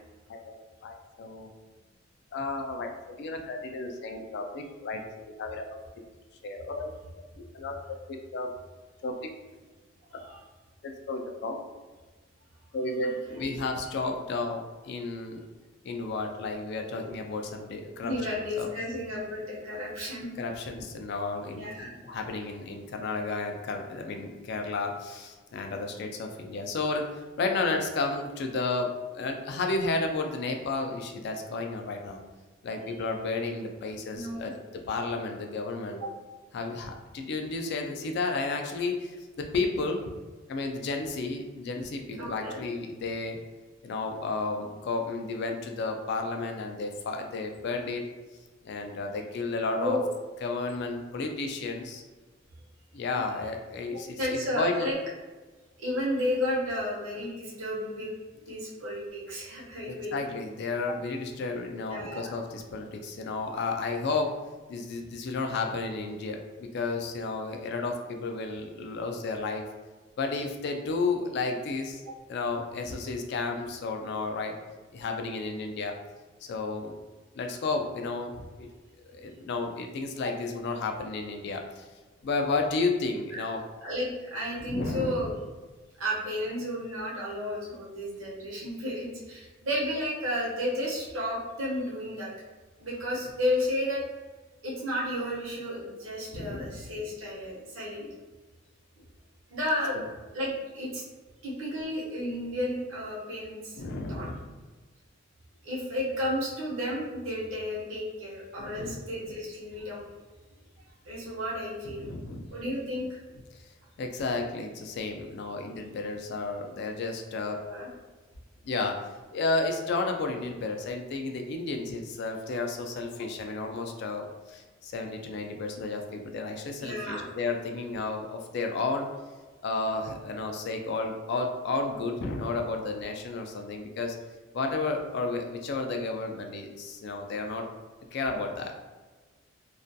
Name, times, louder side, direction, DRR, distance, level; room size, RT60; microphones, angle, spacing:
voice 1, 0.8-1.5 2.3-5.0 5.4-5.6 6.4-6.9 7.5-7.8 8.1-8.5 9.0-9.1 10.8-11.6 12.7-15.4 15.8-18.7 20.4-28.9 29.1-32.2 32.6-34.5 34.9-36.0 36.5-40.0 40.5-43.4 43.8-48.1 48.6-50.0 50.4-52.0 52.9-54.9 59.9-64.3 64.7-69.6 70.2-72.0 72.3-74.6 74.9-75.9 76.5-76.9 77.3-78.7 79.1-81.9 82.2-83.6 84.7-85.3 96.3-96.9 99.9-100.1 103.7-104.5 108.6-109.0 111.8-112.5 114.0-117.6 118.6-119.0 119.3-129.1 129.6-134.2 134.5-137.6 138.1-138.7, left 3 dB, 55° left, 4 dB, 0.3 m, -32 dB
voice 2, 10.1-10.4 13.3-13.4 18.0-20.3 21.5-21.9 34.1-34.4 36.0-36.1 42.2-42.6 49.8-50.1 54.2-54.9 55.8-58.1 58.5-60.2 60.9-61.0 61.8-62.3 72.1-72.2 80.2-80.3 83.3-83.4 83.8-85.3 86.0-92.3 92.8-94.0 94.6-98.1 99.5-100.0 100.3-101.0 101.4-103.8 104.1-104.3 105.6-110.0 111.0-112.0 112.5-113.2 117.5-117.9 126.8-127.3, left 1 dB, 80° right, -6 dB, 0.7 m, -32 dB
2.3 x 2.2 x 2.6 m, 1.3 s
head